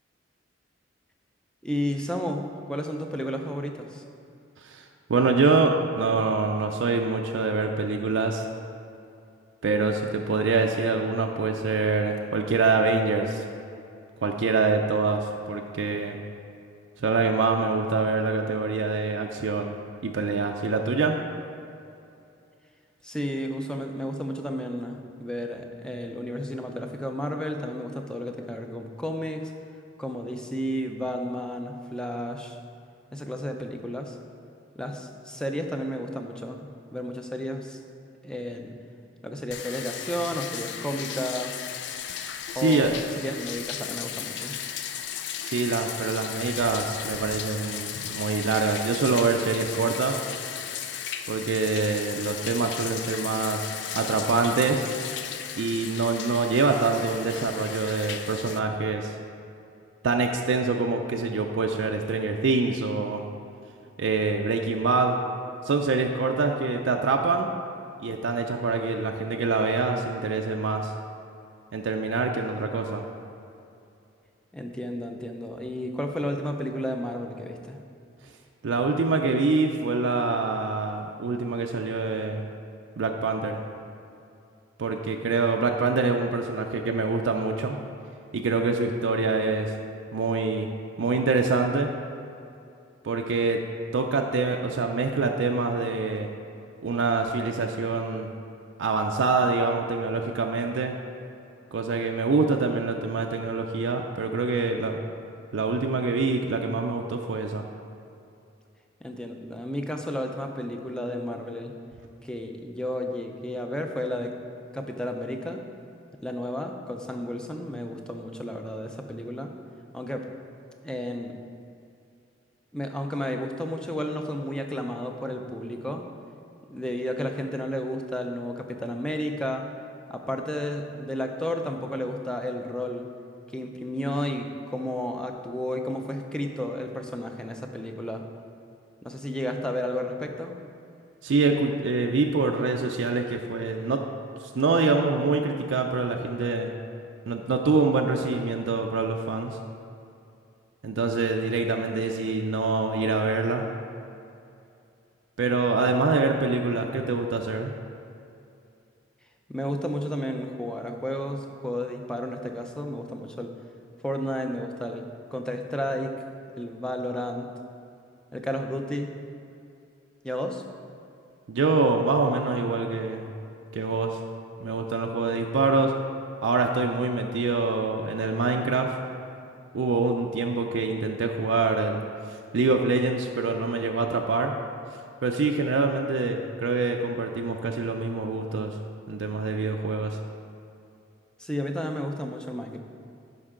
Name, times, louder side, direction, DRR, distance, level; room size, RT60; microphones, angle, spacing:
voice 1, 1.6-4.0 23.0-29.5 30.0-32.6 33.1-34.2 34.7-37.8 38.2-38.8 39.2-41.6 42.6-44.6 74.5-77.8 109.0-111.7 112.2-114.4 114.7-115.6 116.2-119.5 119.9-120.3 120.8-121.4 122.7-126.1 126.7-129.6 130.1-133.1 133.5-138.3 139.0-140.6 159.5-163.5 164.0-166.2 166.6-167.5 168.3-169.1 170.2-170.6 191.4-192.8, equal, 5° left, 3 dB, 0.5 m, -32 dB
voice 2, 5.1-8.5 9.6-13.4 14.2-16.2 17.0-19.7 20.0-21.2 42.5-42.9 45.4-50.2 51.3-54.9 55.5-59.2 60.0-63.2 64.0-65.2 65.6-67.5 68.0-70.9 71.7-73.0 78.6-82.5 83.0-83.6 84.8-87.8 88.3-89.7 90.1-90.7 91.0-91.9 93.0-93.6 93.9-96.3 96.8-98.3 98.8-101.0 101.7-105.0 105.5-107.7 141.2-144.0 144.4-146.7 147.3-149.6 150.8-153.7 155.4-157.7 171.5-173.3 173.7-174.2 174.6-175.9 176.4-179.0 179.7-182.0 182.5-184.5 185.2-188.8 189.1-190.2, right 4 dB, 80° right, 3 dB, 0.4 m, -25 dB
Bathtub (filling or washing), 39.5-58.6, left 9 dB, 65° left, 0.4 m, -35 dB
9.6 x 5.4 x 3.7 m, 2.6 s
head